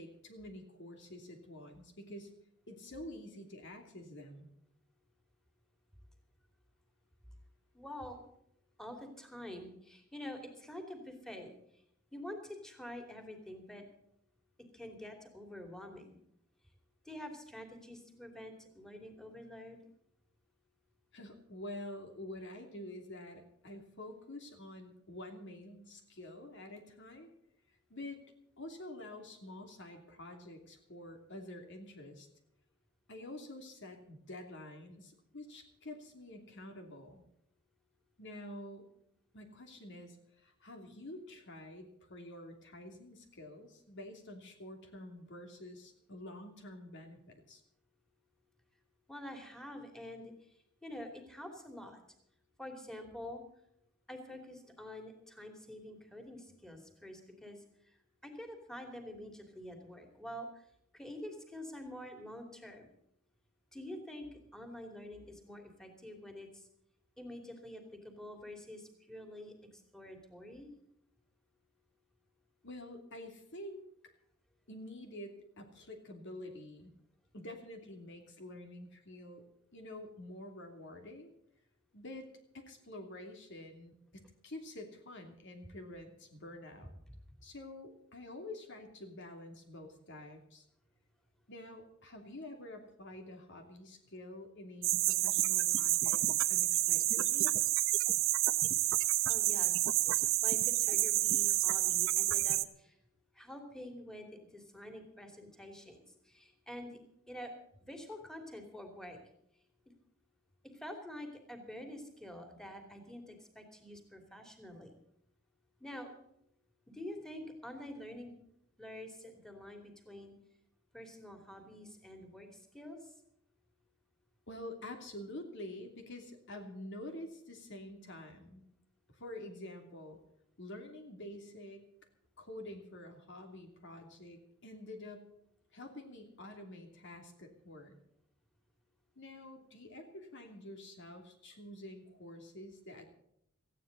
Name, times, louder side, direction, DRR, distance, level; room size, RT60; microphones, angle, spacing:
voice 1, 0.0-2.3 2.7-4.5 21.1-27.3 27.9-28.2 28.6-32.3 33.1-37.2 38.2-38.9 39.3-47.6 72.6-73.8 74.7-76.9 77.3-79.4 79.7-81.3 81.9-82.3 82.5-86.9 87.4-90.6 91.5-97.5 124.5-128.6 129.1-130.2 130.6-131.9 132.4-135.3 135.7-138.0 139.2-143.1, left 1 dB, 60° left, 4 dB, 2.8 m, -48 dB
voice 2, 7.7-8.2 8.8-11.8 12.1-13.8 14.7-16.2 17.0-19.8 49.1-52.0 52.6-53.4 54.1-60.7 60.9-62.9 63.7-66.7 67.2-70.7 99.3-103.0 103.3-104.3 104.5-107.0 107.3-107.5 107.8-109.2 110.7-115.0 115.8-116.2 116.9-118.3 118.8-120.3 120.9-123.1, left 1 dB, 5° left, 4 dB, 2.9 m, -47 dB
sound 1, 94.8-102.6, right 15 dB, 65° right, 0.8 m, -29 dB
18.5 x 15.0 x 4.1 m, 0.75 s
head